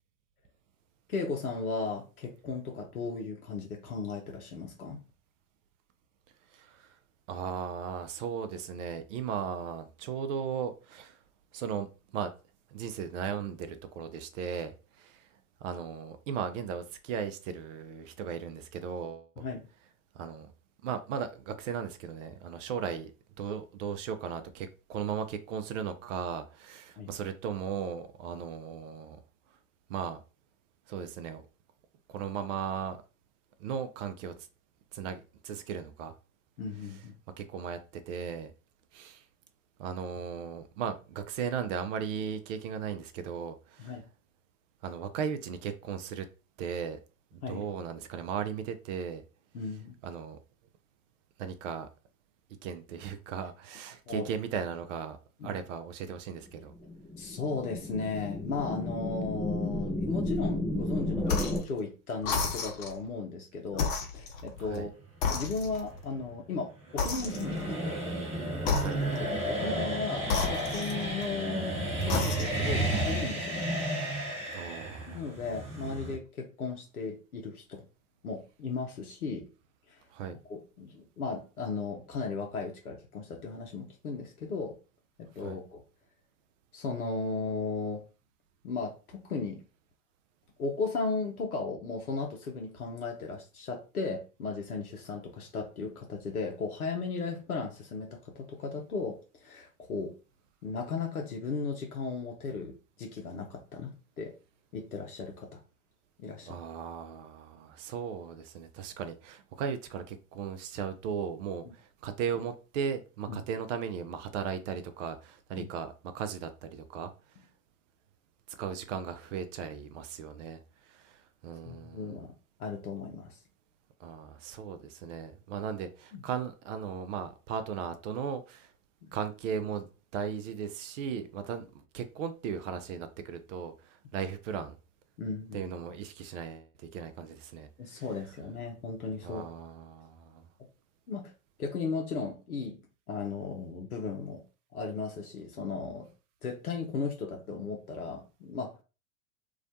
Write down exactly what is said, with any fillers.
慶吾さんは結婚とかどういう感じで考えてらっしゃいますか？ああ、そうですね。今、ちょうど、その、まあ、人生で悩んでるところでして、あの、今現在お付き合いしてる人がいるんですけど、はい。あの、まあ、まだ学生なんですけどね、あの、将来どう、どうしようかなと、結このまま結婚するのか、はい。まあそれとも、あの、まあ、そうですね、このままの関係をつ、つなぎ、続けるのか、うんうんまあ、結構迷ってて、あのーまあ学生なんであんまり経験がないんですけど、うん。はい。あの若いうちに結婚するってはい。どうなんですかね。周り見てて、うん。あの何か意見というか経験みたいなのがあれば教えてほしいんですけど。そうですね。まああのもちろんご存知の通り一長一短のことだとは思うんですけど、えっはい。と、自分はあの今、沖縄に住んでます。で、沖縄は結婚の件数がすごい少ないんですよね。おー。なので、周りで結婚している人もいますし、はい。こう、まあ、あの、かなり若いうちから結婚したっていう話も聞くんですけど、えっはい。と、その、まあ、特にお子さんとかをもうその後すぐに考えてらっしゃって、まあ、実際に出産とかしたっていう形で、こう早めにライフプラン進めた方とかだと、こう、なかなか自分の時間を持てる時期がなかったなって言ってらっしゃる方いらっしゃる。ああ、そうですね。確かに若いうちから結婚しちゃうと、もう家庭を持って、まあ、家庭のためにまあ働いたりとか、何かまあ家事だったりとか使う時間が増えちゃいますよね。うーそうん。いうのはあると思います。あー、そうですね。まあ、なんでかんあの、まあ、パートナーとの関係も大事ですし、また結婚っていう話になってくるとライフプランっうん。ていうのも意識しないといけない感じですね。そうですよね。本当にあそう。まあ、逆にもちろんいい、あの、部分もありますし、その、絶対にこの人だって思ったら、まあ、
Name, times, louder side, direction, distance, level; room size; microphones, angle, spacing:
voice 1, 1.1-5.0 19.4-19.6 27.0-27.1 36.6-37.2 43.8-44.0 47.4-47.7 49.5-50.0 54.1-54.3 55.4-55.6 57.2-64.9 65.3-67.9 69.2-73.7 74.5-74.6 75.1-77.8 78.2-79.5 79.9-80.0 80.4-84.8 85.2-85.8 86.7-88.0 88.6-89.6 90.6-100.1 100.6-104.3 104.7-105.6 106.2-106.6 113.3-113.4 115.6-115.7 121.6-122.3 122.6-123.3 126.1-126.2 129.0-129.1 135.2-135.6 137.8-139.4 141.1-141.3 141.6-142.8 143.1-144.4 144.7-146.1 146.4-148.8, left 4 dB, 85° left, 0.7 m, -36 dB
voice 2, 6.5-7.0 7.3-11.2 11.5-11.9 12.1-12.3 12.7-15.3 15.6-19.4 20.1-20.5 20.8-23.1 23.4-29.2 29.9-30.2 30.9-31.4 32.1-33.0 33.6-34.3 34.9-36.1 37.4-38.5 38.9-39.2 39.8-43.9 44.8-46.3 46.6-47.0 47.5-49.2 50.0-50.4 51.4-51.9 52.6-55.2 55.4-56.7 64.6-64.9 68.7-69.0 74.5-75.2 80.1-80.4 85.4-85.6 106.5-117.1 118.5-122.2 124.0-128.7 129.1-131.7 131.9-134.8 135.5-138.0 139.2-140.4, right 7 dB, 60° right, 0.5 m, -37 dB
sound 1, 56.7-61.6, left 1 dB, 10° left, 0.3 m, -33 dB
sound 2, 61.2-61.7 62.2-63.0 63.7-64.8 65.2-66.0 67.0-67.7 68.6-69.3 70.2-71.4 72.0-72.7, left 5 dB, 40° left, 0.7 m, -32 dB
sound 3, 65.0-76.2, right 1 dB, 15° right, 0.8 m, -32 dB
2.4 x 2.1 x 2.6 m
figure-of-eight pair, 95°, 43 cm